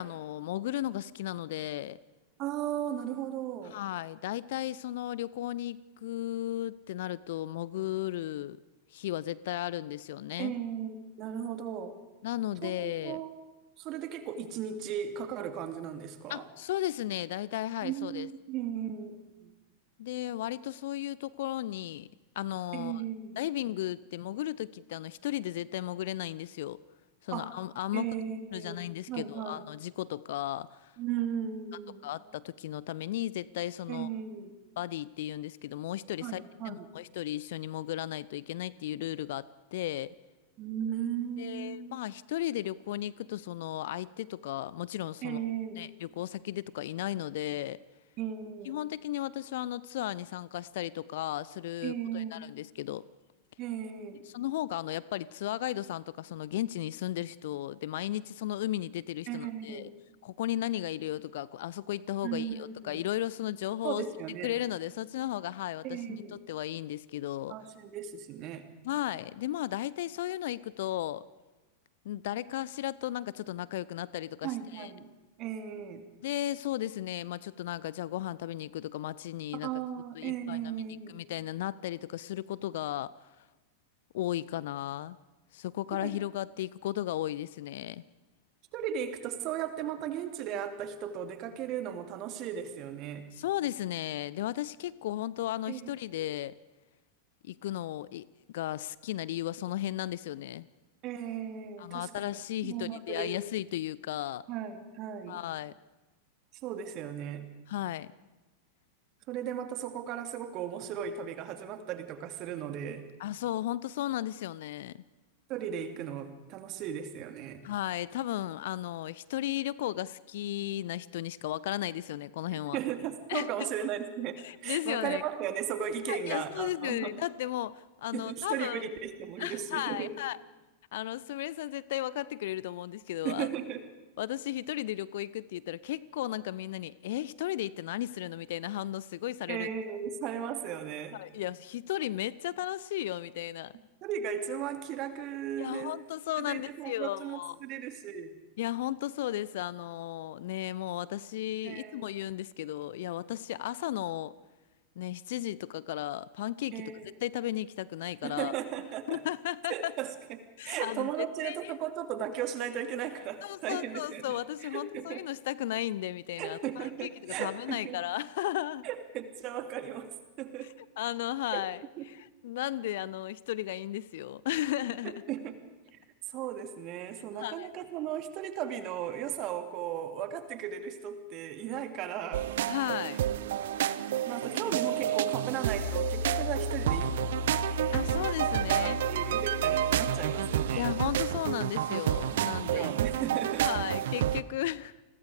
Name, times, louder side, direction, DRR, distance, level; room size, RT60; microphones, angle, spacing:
voice 1, 0.0-2.0 3.6-8.6 8.9-10.5 12.2-13.2 16.3-18.3 20.0-22.1 22.4-23.0 23.4-26.8 27.2-28.1 28.5-30.9 32.0-34.1 34.8-40.1 41.4-45.4 45.8-47.8 48.6-53.0 54.3-59.9 60.2-64.1 64.4-67.5 68.8-71.2 72.0-74.9 76.2-79.7 80.1-80.8 81.1-83.1 84.1-85.2 85.5-88.0 93.4-96.5 97.4-98.3 98.5-100.7 101.8-104.4 105.3-105.7 107.7-108.1 113.2-115.0 117.6-122.8 123.3-123.5 124.4-125.2 126.1-128.8 129.4-130.4 130.9-133.5 134.2-139.7 141.1-143.8 145.6-147.6 148.6-154.3 155.0-158.5 159.1-159.9 160.6-161.7 163.4-168.8 171.0-171.8 172.1-175.1 177.4-177.7 182.7-183.2 187.9-189.0 190.7-192.9 193.6-194.9, left 13 dB, 60° left, 21 dB, 0.6 m, -35 dB
voice 2, 2.4-3.8 10.4-12.0 12.6-13.3 13.8-16.5 17.8-19.5 22.7-23.4 27.3-27.5 27.9-29.5 31.0-32.1 33.9-34.6 36.2-36.9 40.6-42.0 45.2-45.9 48.2-48.8 51.8-52.4 53.6-54.3 59.3-59.9 62.2-63.0 63.8-64.5 65.8-66.4 67.5-68.7 74.4-75.1 75.4-76.1 79.6-81.2 86.0-86.2 88.7-93.3 95.7-95.9 96.1-96.2 101.0-102.3 102.6-103.3 104.5-105.4 106.6-107.5 109.3-113.1 115.5-117.6 122.7-124.3 124.6-127.1 128.1-130.1 133.2-133.8 139.5-141.2 144.0-146.0 146.4-148.3 151.6-152.1 156.7-157.1 158.2-159.2 159.7-160.1 160.6-165.2 166.4-168.0 168.8-170.8 171.5-171.6 172.0-172.1 175.0-175.6 176.3-182.5 184.3-187.2 187.6-188.2 188.7-190.9 192.7-193.7, right 9 dB, 40° right, 7 dB, 2.5 m, -36 dB
sound 1, 182.3-194.4, right 11 dB, 60° right, 0.7 m, -30 dB
Piano, 185.7-191.3, left 3 dB, 90° left, 3.0 m, -36 dB
29.0 x 21.0 x 5.0 m, 1.2 s
figure-of-eight pair, 95°, 0 cm